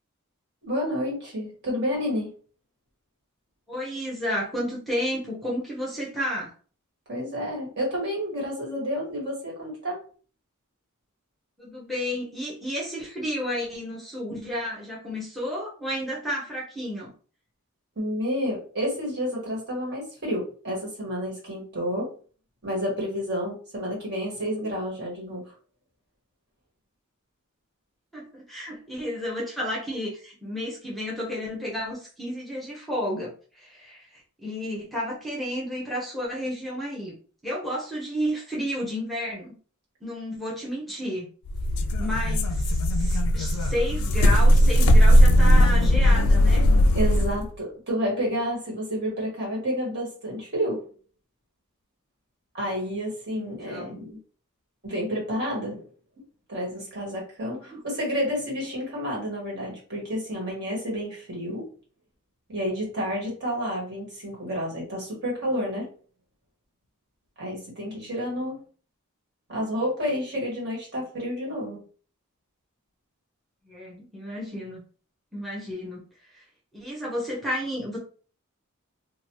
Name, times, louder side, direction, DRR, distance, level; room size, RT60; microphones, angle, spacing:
voice 1, 0.6-2.3 7.1-10.0 17.9-22.1 22.6-25.5 46.9-50.8 52.5-54.2 54.8-55.8 56.5-61.7 62.5-65.9 67.4-68.6 69.5-71.8, equal, 50° right, -4 dB, 1.6 m, -30 dB
voice 2, 3.7-6.5 11.6-17.1 28.1-37.1 37.4-39.5 40.0-41.3 42.0-46.7 53.3-53.9 57.5-57.8 73.7-74.8 75.3-76.0 76.7-78.0, equal, ahead, -4 dB, 0.8 m, -32 dB
sound 1, 41.5-47.4, equal, 85° left, 0.4 m, -18 dB
3.0 x 2.2 x 3.0 m, 0.40 s
head